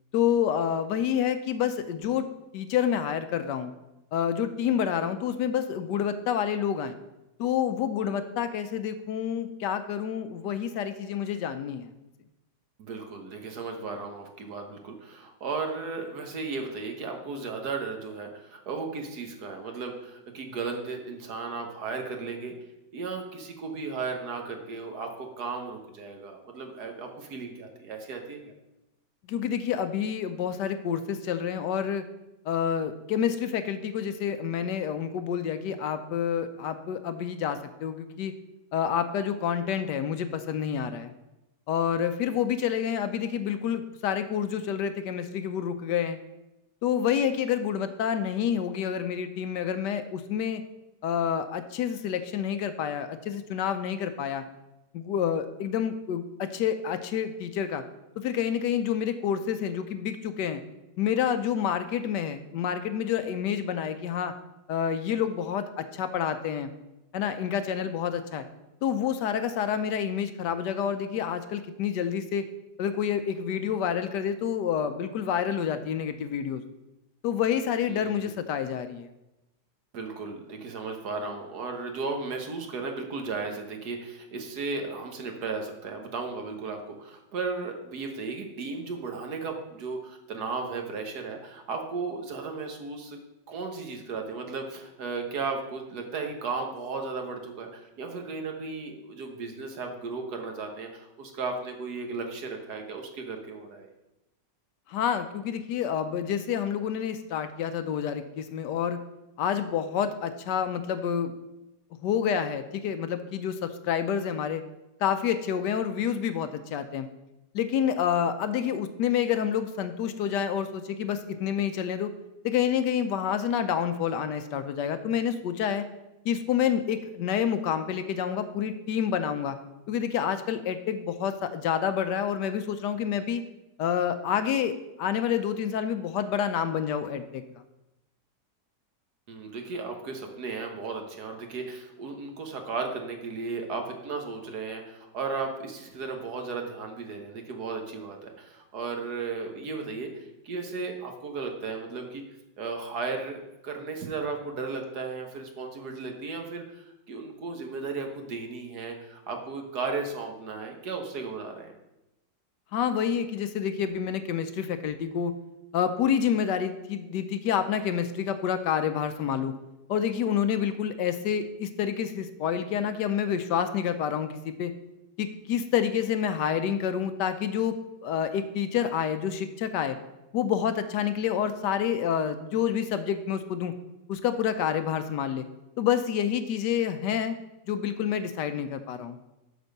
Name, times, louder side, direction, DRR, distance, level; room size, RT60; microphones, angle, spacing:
voice 1, 0.1-2.3 2.5-3.7 4.1-7.0 7.4-11.9 29.3-32.0 32.4-38.3 38.7-41.1 41.7-46.2 46.8-50.6 51.0-54.4 54.9-57.8 58.2-60.6 61.0-64.3 64.7-66.7 67.1-68.4 68.8-72.5 72.8-76.6 77.2-79.1 104.9-109.0 109.4-111.3 112.0-114.6 115.0-117.1 117.5-122.1 122.4-125.8 126.2-129.6 129.9-133.4 133.8-137.4 162.7-165.3 165.7-169.5 169.9-174.7 175.2-177.8 178.0-180.0 180.3-183.8 184.1-185.5 185.8-187.4 187.7-189.2, left 8 dB, 75° left, 10 dB, 1.2 m, -28 dB
voice 2, 12.8-22.5 22.9-28.5 77.9-78.3 79.9-93.2 93.5-103.9 139.3-152.2 152.6-161.7, right 4 dB, 65° right, 3 dB, 1.5 m, -35 dB
8.1 x 4.3 x 6.6 m, 0.95 s
omnidirectional pair, 1.9 m